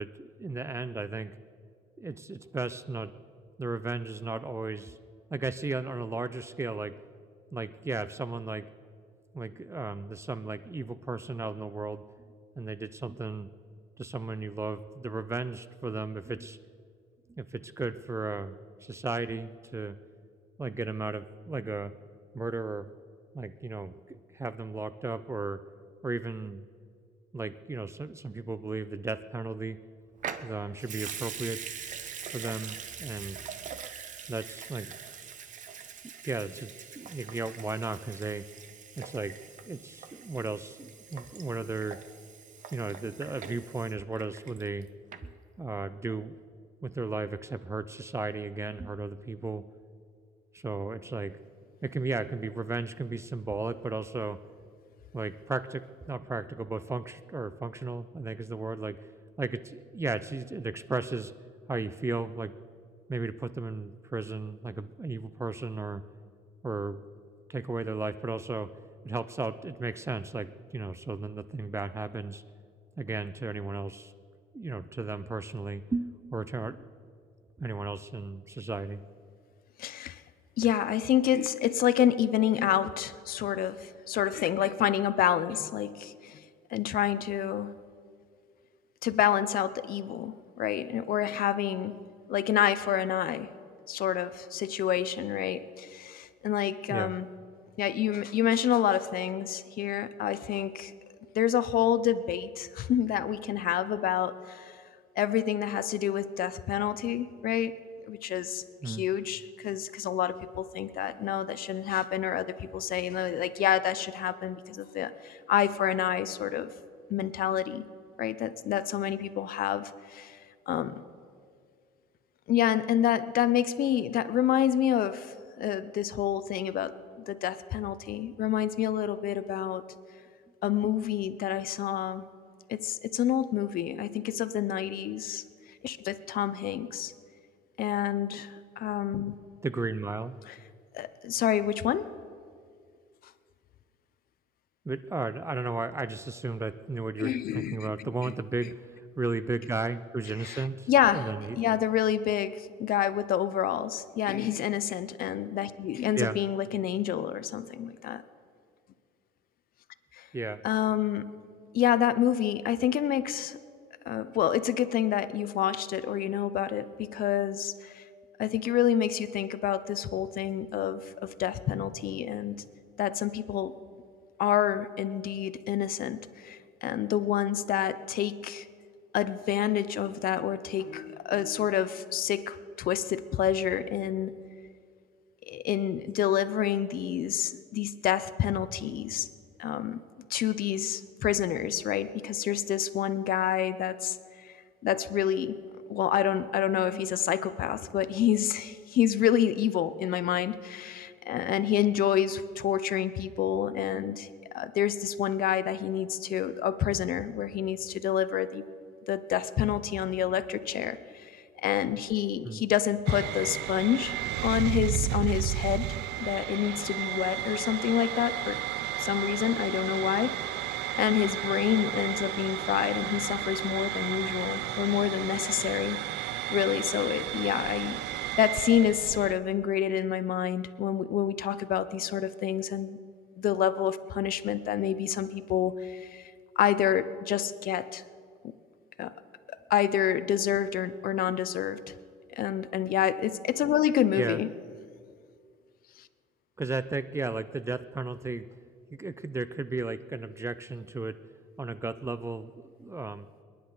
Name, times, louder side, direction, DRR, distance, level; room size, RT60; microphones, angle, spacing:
voice 1, 0.0-1.4 2.0-3.1 3.6-5.0 5.3-6.9 7.5-8.7 9.3-12.0 12.6-13.5 14.0-16.6 17.3-20.0 20.6-21.9 22.3-22.9 23.3-25.6 26.0-26.6 27.3-29.8 30.4-31.6 32.3-33.6 34.3-35.0 36.2-38.4 39.0-39.4 39.7-42.0 42.7-44.9 45.2-45.3 45.6-46.3 46.8-49.6 50.5-51.4 51.8-54.4 55.1-59.1 59.4-61.3 61.7-62.5 63.1-66.0 66.6-67.0 67.5-68.7 69.0-72.4 73.0-74.1 74.5-76.8 77.6-79.0 96.9-97.1 108.8-109.1 139.6-140.3 144.8-151.6 156.2-156.4 160.3-160.6 212.4-212.6 244.1-244.4 246.6-248.5 248.9-251.2 251.6-253.3, right 3 dB, 15° right, 14 dB, 0.5 m, -35 dB
Water tap faucet / Sink (filling or washing) / Liquid, 30.2-44.8 45.1-45.2, right 7 dB, 50° right, 0.9 m, -43 dB
voice 2, 79.8-80.2 80.6-86.4 86.7-87.8 89.0-92.0 92.3-93.5 93.9-97.3 97.8-100.9 101.3-104.7 105.2-107.7 108.1-116.7 117.1-117.8 118.2-120.4 120.7-121.0 122.5-126.9 127.3-129.8 130.6-132.3 132.7-135.4 135.8-137.1 137.8-139.4 140.9-142.1 147.2-148.3 150.4-158.2 160.2-160.3 160.6-161.3 161.7-163.6 164.1-168.0 168.4-172.6 173.0-173.7 174.4-178.7 179.1-184.3 185.5-189.3 189.6-190.0 190.3-194.2 194.8-195.6 195.9-204.3 204.5-208.6 209.1-214.1 214.4-215.9 216.2-218.6 219.0-228.0 228.4-233.0 233.4-238.0 239.0-239.1 239.7-241.9 242.4-244.5, left 11 dB, 60° left, 14 dB, 0.7 m, -28 dB
sound 1, 213.1-229.3, right 14 dB, 85° right, 0.5 m, -33 dB
29.0 x 10.5 x 4.0 m, 2.1 s
cardioid pair, 110°, 17 cm